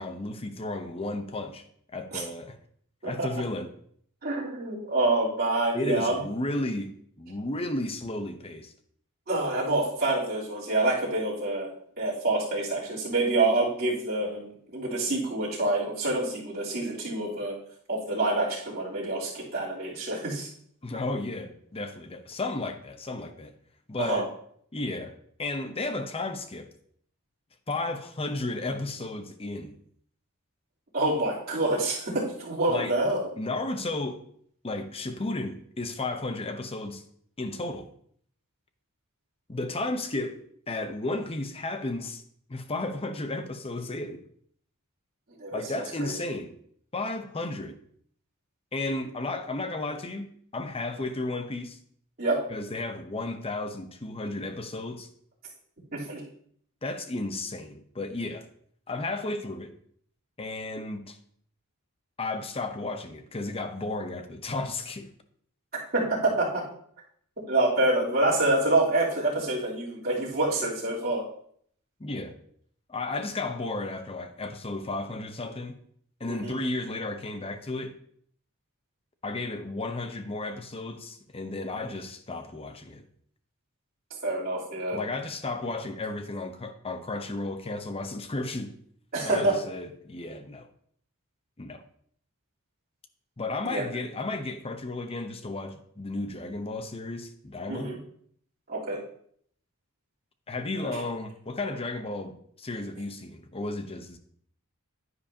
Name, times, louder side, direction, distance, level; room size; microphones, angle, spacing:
voice 1, 0.0-1.6 1.9-2.6 3.0-3.7 5.7-6.9 7.2-8.7 20.8-23.5 23.9-24.3 24.7-25.1 25.4-26.7 27.7-29.7 32.7-32.9 33.4-34.2 34.6-37.0 37.4-37.9 39.5-40.4 40.7-42.2 42.5-44.2 45.5-46.5 46.9-47.8 48.7-51.8 52.5-55.1 56.8-58.5 58.9-59.7 60.4-61.2 62.2-65.1 72.0-72.4 72.9-75.8 76.2-78.0 79.2-83.0 84.9-88.7 89.2-90.7 91.6-91.8 93.4-97.9 100.5-104.2, left 2 dB, 25° left, 0.8 m, -33 dB
voice 2, 4.2-6.2 9.3-11.7 12.0-17.5 17.9-20.5 24.0-24.2 30.9-33.2 45.4-46.1 52.2-52.4 55.9-56.2 65.7-66.6 67.5-71.2 76.4-76.5 84.2-85.0 89.1-89.5 93.7-93.8 97.7-98.0 98.7-99.0 100.7-101.0, right 2 dB, 45° right, 3.5 m, -27 dB
10.0 x 9.7 x 2.8 m
head